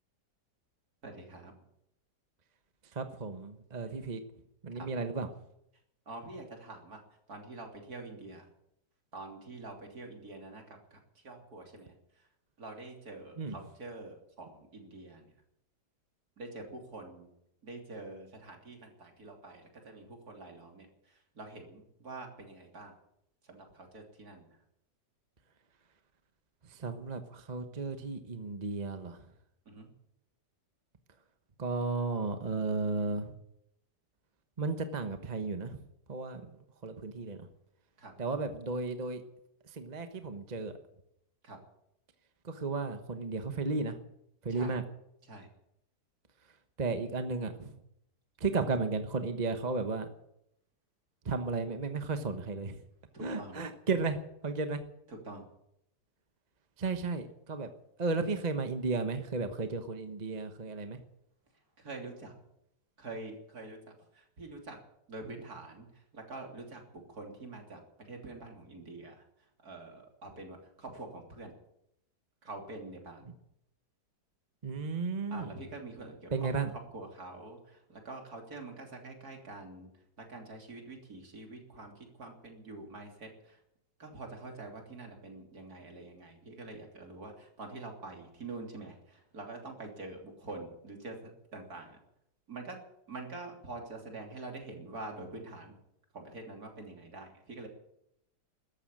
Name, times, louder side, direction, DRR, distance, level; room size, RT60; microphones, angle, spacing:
voice 1, 1.0-1.5 4.8-4.9 6.1-7.0 7.3-8.5 9.1-10.6 10.9-11.0 11.2-11.9 12.6-15.3 16.4-17.3 17.6-20.9 21.4-22.9 23.5-24.5 29.7-29.9 38.0-38.1 41.4-41.6 44.5-44.8 45.3-45.5 53.1-53.6 55.2-55.5 61.8-62.3 63.0-63.8 64.2-64.8 65.1-65.9 66.1-66.8 67.1-69.2 69.6-71.5 72.4-73.2 75.3-76.5 76.9-79.9 80.2-83.6 84.0-92.0 92.5-92.8 93.1-95.8 96.1-97.7, right 2 dB, 60° right, 2 dB, 3.7 m, -45 dB
voice 2, 2.9-4.2 4.6-5.3 13.4-13.6 26.7-29.2 31.6-33.3 34.6-35.8 36.1-36.5 36.8-37.5 38.2-39.2 39.7-40.7 42.4-44.0 44.4-44.8 46.8-47.8 48.4-50.1 51.2-52.8 53.2-54.8 56.8-57.7 58.0-61.0 74.6-75.5 76.3-76.7, right 3 dB, 30° right, 8 dB, 1.1 m, -34 dB
14.0 x 12.0 x 8.8 m, 0.78 s
omnidirectional pair, 1.8 m